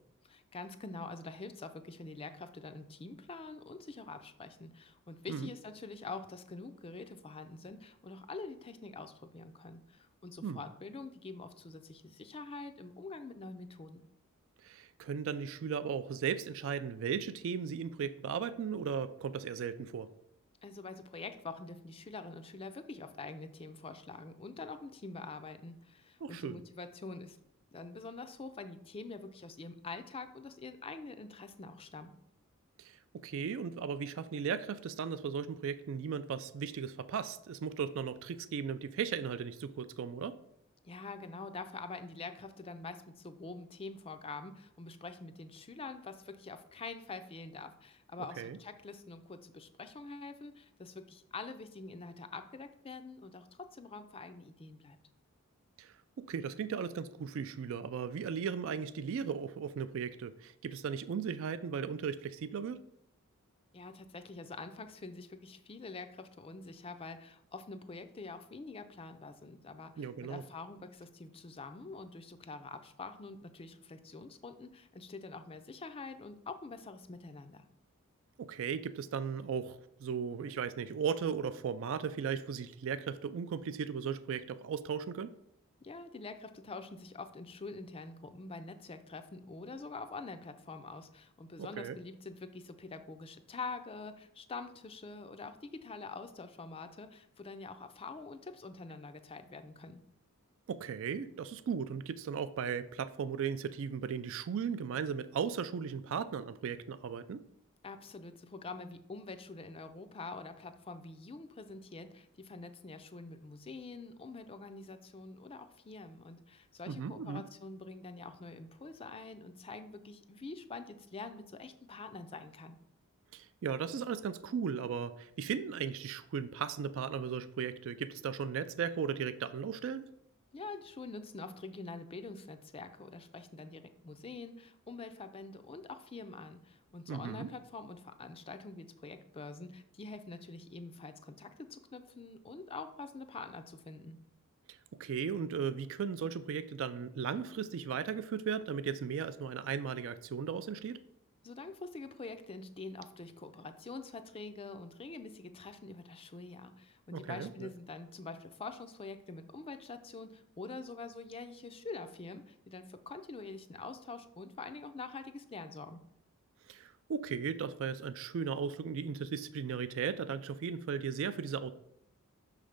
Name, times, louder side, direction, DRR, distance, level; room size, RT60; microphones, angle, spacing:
voice 1, 0.2-14.0 20.6-27.4 27.7-32.2 40.8-55.0 63.7-77.7 85.8-100.0 107.8-122.8 130.5-144.2 151.4-166.0, left 3 dB, 25° left, 9 dB, 0.4 m, -46 dB
voice 2, 14.6-20.1 26.2-26.6 32.8-40.4 48.4-48.6 55.8-62.8 70.0-70.4 78.4-85.3 91.6-92.0 100.7-107.4 116.9-117.4 123.3-130.1 137.1-137.5 144.7-151.0 157.1-157.7 166.7-171.7, right 7 dB, 60° right, 13 dB, 0.3 m, -36 dB
6.2 x 3.3 x 5.1 m, 0.75 s
head